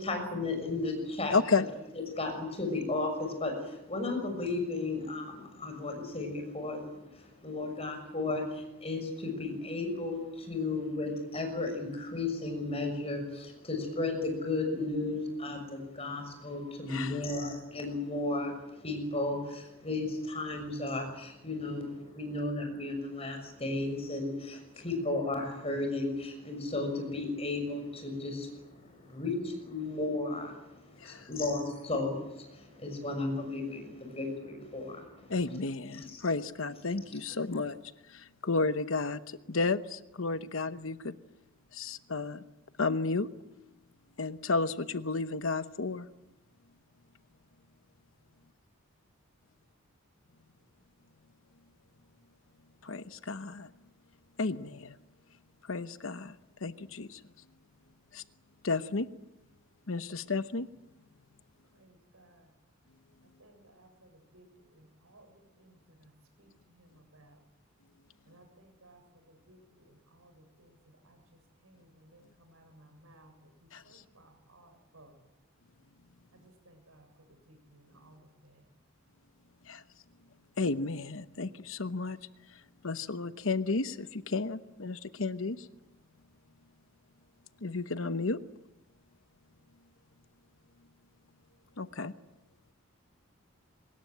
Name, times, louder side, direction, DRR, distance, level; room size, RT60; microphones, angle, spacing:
voice 1, 0.0-1.3 2.1-30.5 30.8-35.1 35.9-36.2, left 2 dB, 30° left, 5 dB, 6.4 m, -34 dB
voice 2, 1.3-1.7 16.9-17.2 31.0-31.2 35.3-37.8 38.1-41.1 41.7-42.4 42.8-43.3 44.2-46.1 52.8-53.7 54.4-55.0 55.7-56.3 56.6-57.2 58.1-58.2 58.6-59.1 59.9-60.7 73.7-74.0 79.7-79.8 80.6-82.2 82.8-85.7 87.6-88.4 91.8-92.1, left 3 dB, 70° left, 12 dB, 0.9 m, -32 dB
voice 3, 61.7-62.5 63.4-66.1 66.4-67.4 68.2-75.1 76.3-78.6, right 1 dB, 80° right, 6 dB, 7.1 m, -60 dB
23.5 x 20.5 x 9.1 m, 0.94 s
head